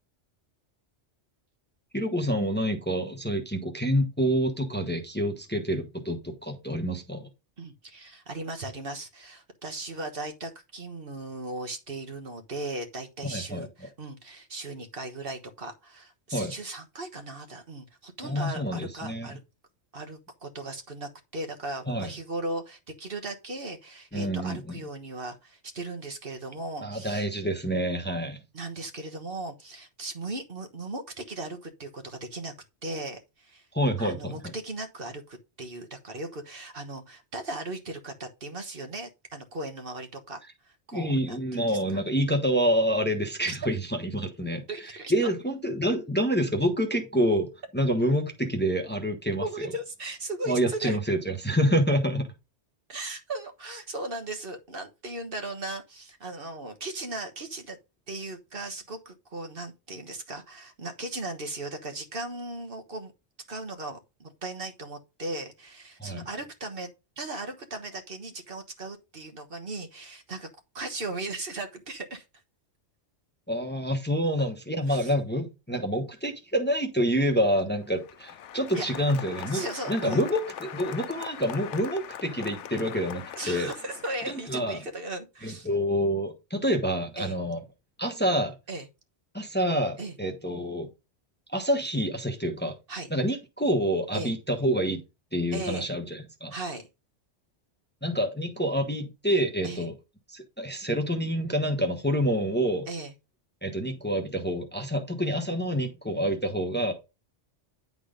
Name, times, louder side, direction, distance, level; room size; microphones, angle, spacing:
voice 1, 1.9-7.3 13.2-13.7 16.3-16.5 18.2-19.3 21.9-22.1 24.1-24.8 26.8-28.4 33.7-34.3 40.9-43.8 44.1-44.7 45.1-49.7 50.5-52.3 66.0-66.2 73.5-79.6 79.9-83.7 84.5-84.8 85.4-87.6 88.0-88.5 89.3-90.9 91.5-92.8 93.1-95.0 95.3-96.5 98.0-99.9 100.3-102.9 103.6-106.9, equal, 10° left, 1.1 m, -27 dB
voice 2, 7.6-19.4 19.9-27.3 28.5-32.5 32.8-33.7 34.0-41.8 43.5-43.6 44.7-45.1 49.4-51.0 52.9-57.8 58.1-63.1 63.5-66.9 67.2-70.5 70.7-72.2 74.9-75.1 78.7-78.9 79.5-80.3 83.4-85.7 87.2-87.4 88.7-88.9 90.0-90.1 92.9-93.1 94.1-94.3 95.5-95.9 96.5-96.9 99.6-99.9 102.9-103.1, right 2 dB, 50° right, 1.4 m, -37 dB
Applause, 77.8-84.7, left 9 dB, 85° left, 1.0 m, -41 dB
10.0 x 3.9 x 5.1 m
omnidirectional pair, 1.2 m